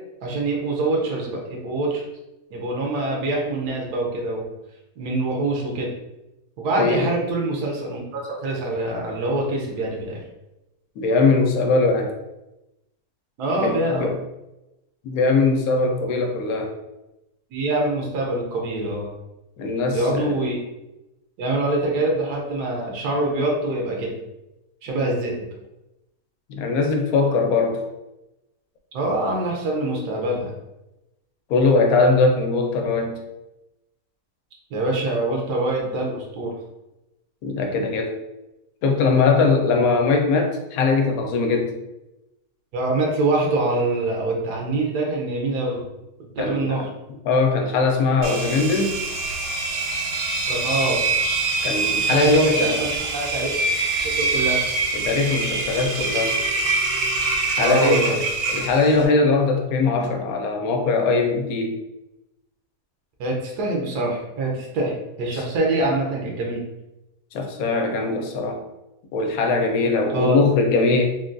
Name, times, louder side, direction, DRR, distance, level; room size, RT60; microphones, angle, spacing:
voice 1, 0.2-2.0 2.5-4.5 5.0-5.9 6.6-10.2 13.4-14.1 17.5-19.1 19.9-20.6 21.4-24.1 24.8-25.3 28.9-30.5 34.7-36.5 42.7-45.8 46.3-46.9 50.5-51.0 52.0-53.6 54.0-54.6 57.6-58.2 63.2-64.9 65.2-66.6 70.1-70.5, right 2 dB, 90° right, -1 dB, 1.3 m, -24 dB
voice 2, 6.8-7.1 11.0-12.1 13.6-14.2 15.0-16.7 19.6-20.3 26.5-27.8 31.5-33.2 37.4-38.2 38.8-41.7 46.4-46.9 47.2-49.0 51.6-52.9 54.9-56.4 57.5-58.1 58.5-61.8 65.3-65.4 67.3-68.6 69.1-71.1, left 3 dB, 75° left, 4 dB, 1.0 m, -21 dB
Engine, 48.2-59.1, right 3 dB, 70° right, 1.0 m, -24 dB
3.7 x 2.2 x 2.5 m, 0.94 s
omnidirectional pair, 1.7 m